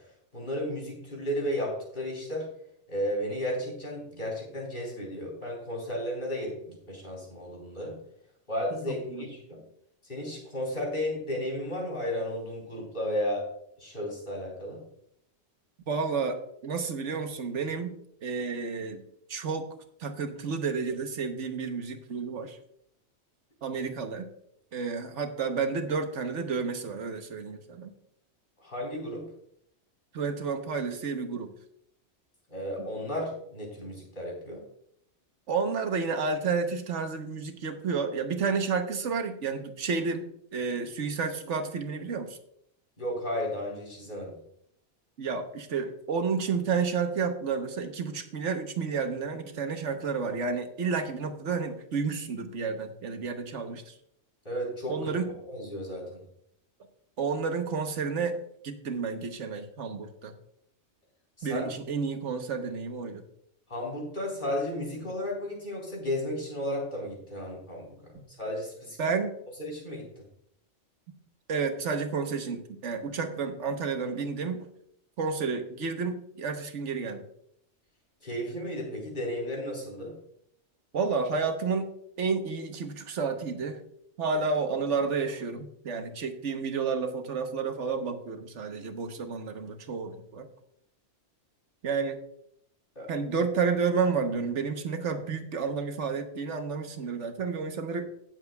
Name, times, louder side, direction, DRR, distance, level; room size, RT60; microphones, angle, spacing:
voice 1, 0.3-2.5 2.9-8.0 8.5-9.6 10.0-13.5 13.8-14.8 28.6-29.3 32.5-34.6 43.0-44.3 54.4-55.1 55.5-56.2 61.4-61.7 63.7-67.9 68.3-69.0 69.6-70.1 78.2-80.1 93.0-93.1, left 1 dB, 45° left, -2 dB, 4.1 m, -33 dB
voice 2, 8.9-9.3 15.9-18.0 18.2-19.0 19.3-19.7 20.0-22.6 23.6-24.3 24.7-27.9 30.1-31.5 32.8-32.9 35.5-40.3 40.5-42.4 45.2-53.9 54.9-55.3 57.2-58.4 58.6-60.3 61.4-63.2 69.0-69.3 71.5-74.7 75.2-77.2 80.9-81.9 82.2-83.8 84.2-90.5 91.8-92.2 93.1-98.1, right 5 dB, 85° right, 6 dB, 1.4 m, -31 dB
17.5 x 7.4 x 2.3 m, 0.71 s
omnidirectional pair, 1.2 m